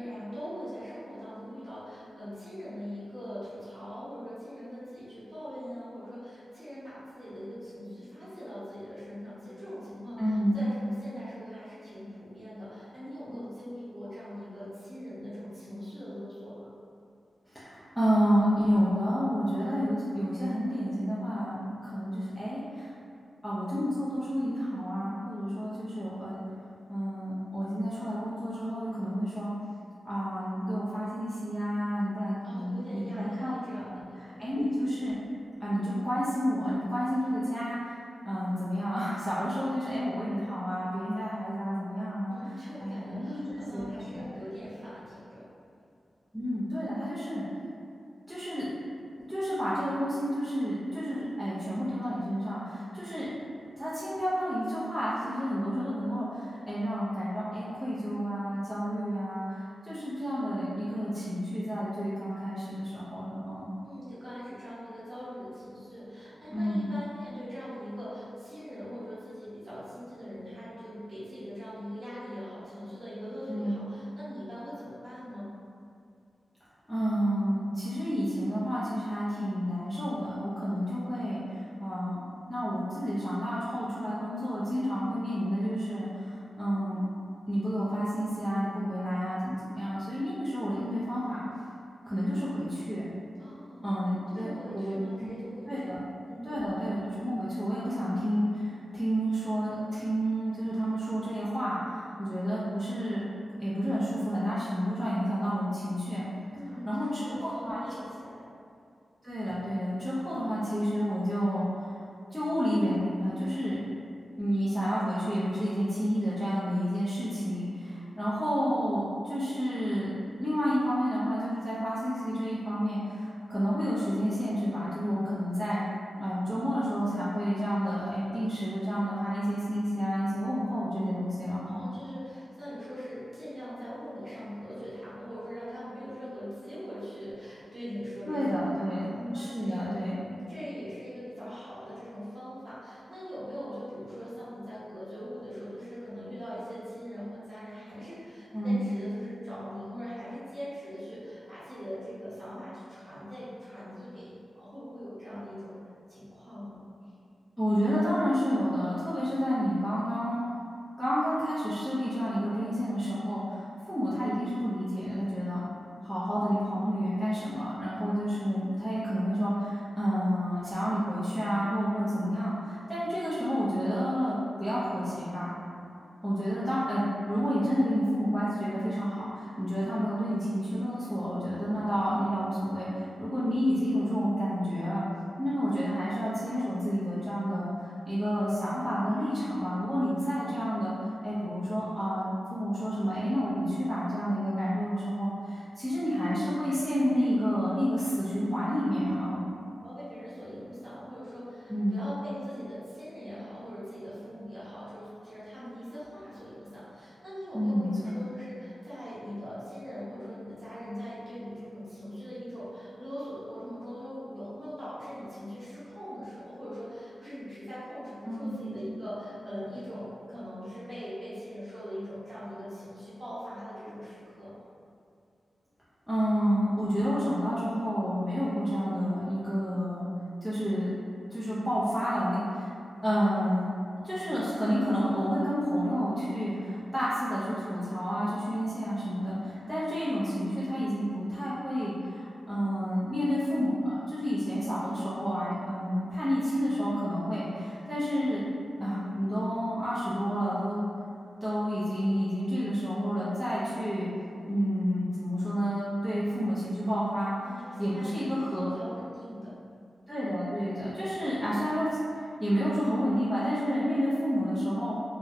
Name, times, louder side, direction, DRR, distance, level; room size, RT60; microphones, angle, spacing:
voice 1, 0.0-16.7 32.4-34.4 42.3-45.4 63.8-75.5 93.4-93.9 94.3-95.9 96.2-96.7 106.5-108.5 131.7-155.7 156.1-156.8 199.1-199.4 199.8-224.6 257.4-259.5, equal, 35° right, -11 dB, 0.9 m, -41 dB
voice 2, 10.2-10.6 17.5-22.9 23.4-26.4 26.9-29.5 30.0-33.5 33.9-35.1 35.6-38.0 38.2-42.4 42.8-44.3 46.3-47.4 48.3-48.7 49.3-53.3 53.8-63.7 66.5-66.9 73.5-73.8 76.9-82.2 82.5-87.0 87.5-91.4 92.0-93.1 93.8-94.5 94.7-95.3 95.7-96.0 96.5-103.2 103.6-106.3 106.9-107.8 109.2-111.7 112.3-113.8 114.4-120.1 120.4-125.8 126.2-131.9 138.3-140.2 148.5-148.8 157.6-160.4 161.0-165.6 166.0-175.5 176.2-185.1 185.4-190.9 191.2-199.4 201.7-202.0 207.5-208.2 218.2-218.6 226.1-230.1 230.4-230.9 231.3-232.7 233.0-233.7 234.0-248.4 248.8-250.8 251.4-254.1 254.5-258.7 260.1-264.9, equal, ahead, -12 dB, 0.4 m, -30 dB
2.6 x 2.0 x 2.4 m, 2.4 s
wide cardioid pair, 160°, 0 cm